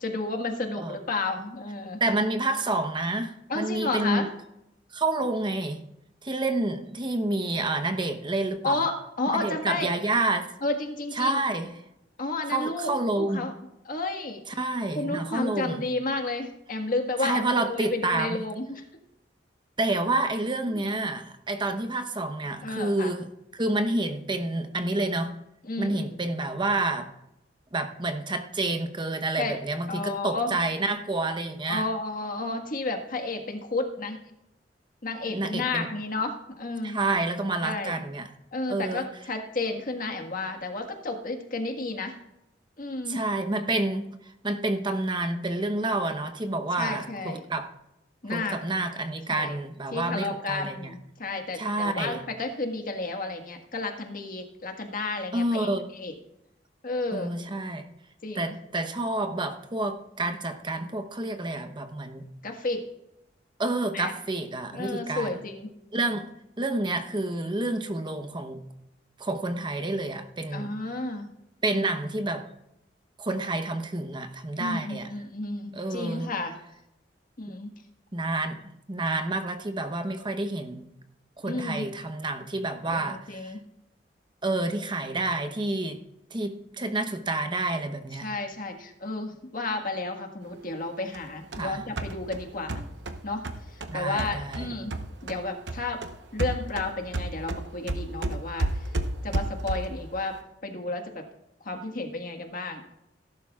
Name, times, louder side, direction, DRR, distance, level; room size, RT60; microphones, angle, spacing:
voice 1, 0.0-2.0 3.5-4.3 8.6-9.9 10.6-11.4 12.2-13.5 13.8-14.4 14.9-18.8 20.7-20.8 22.6-23.2 25.6-26.2 29.4-29.6 29.9-30.5 31.7-34.2 35.0-37.0 37.6-37.9 38.5-42.1 42.8-43.2 46.8-47.4 48.2-48.6 49.3-49.6 49.9-56.1 56.8-57.3 58.2-58.5 62.4-62.8 63.9-64.1 64.7-65.7 70.5-71.3 74.6-76.6 77.4-77.7 81.4-81.9 82.9-83.6 88.2-92.8 93.2-93.4 93.7-94.9 95.2-96.0 96.3-98.9 99.2-100.4 100.6-101.2 101.6-102.8, left 2 dB, 50° left, 4 dB, 1.6 m, -32 dB
voice 2, 2.0-4.3 4.9-5.8 6.2-8.9 9.3-10.5 11.1-11.8 12.5-13.5 14.5-15.8 17.2-18.4 19.8-23.3 23.5-25.3 25.8-27.1 27.7-31.9 35.3-35.9 36.8-38.3 38.7-39.0 43.1-47.7 48.3-51.0 51.5-52.2 55.3-55.9 57.1-57.9 58.3-62.3 63.6-65.3 65.9-66.3 66.6-68.7 69.2-70.7 71.6-72.4 73.2-75.1 75.7-76.3 78.1-78.6 78.9-80.9 81.4-83.6 84.4-86.0 86.3-88.3 91.6-91.8 93.8-94.7, right 2 dB, 25° right, 7 dB, 0.9 m, -29 dB
sound 1, 91.1-95.4 95.7-100.1, right 2 dB, 75° right, 1.0 m, -32 dB
18.0 x 11.5 x 2.4 m, 0.85 s
head